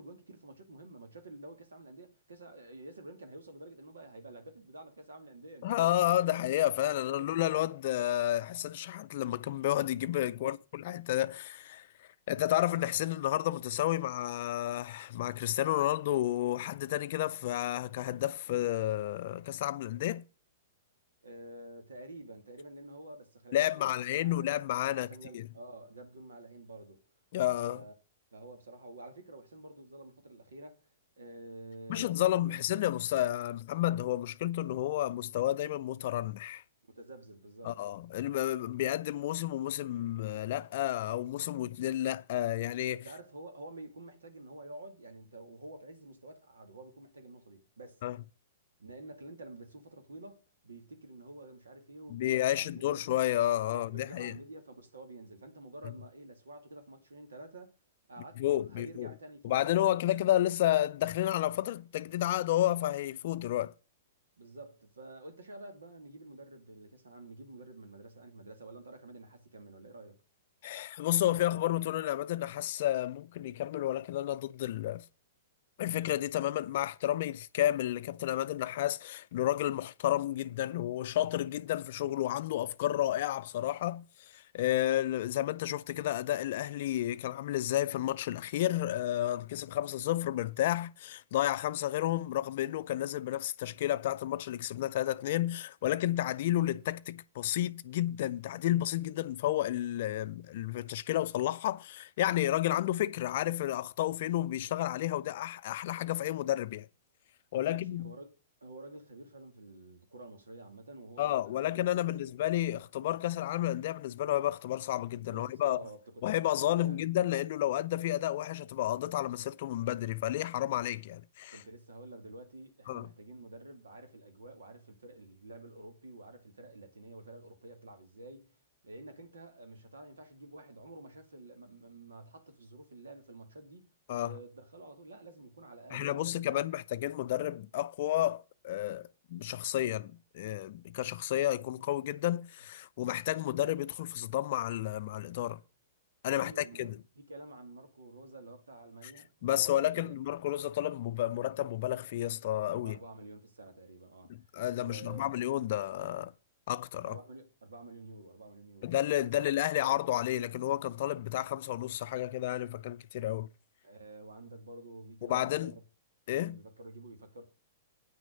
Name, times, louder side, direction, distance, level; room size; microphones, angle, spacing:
voice 1, 0.0-6.4 7.1-7.3 10.4-10.6 21.2-24.5 24.9-27.1 27.7-27.9 28.3-30.8 31.2-32.6 36.9-37.8 42.9-48.0 48.8-53.1 53.7-57.7 58.1-60.0 64.4-70.2 107.5-112.3 115.3-116.2 116.6-117.0 121.5-128.6 128.8-136.7 146.3-150.1 152.8-154.3 154.8-155.3 157.0-158.9 159.3-159.4 163.8-165.7 166.4-167.4, right 2 dB, 75° right, 2.4 m, -49 dB
voice 2, 5.6-20.2 23.5-25.5 27.3-27.8 31.9-36.6 37.6-43.1 48.0-48.2 52.1-54.3 58.4-59.1 59.4-63.7 70.6-75.0 75.8-84.0 84.3-106.9 107.5-108.1 111.2-115.8 116.2-121.6 122.9-123.1 134.1-134.3 135.9-145.6 146.2-147.0 149.4-153.0 154.5-156.3 156.7-157.2 158.8-163.5 165.2-165.7 166.3-166.6, left 13 dB, 55° left, 0.5 m, -31 dB
9.4 x 6.2 x 6.5 m
figure-of-eight pair, 110°, 0 cm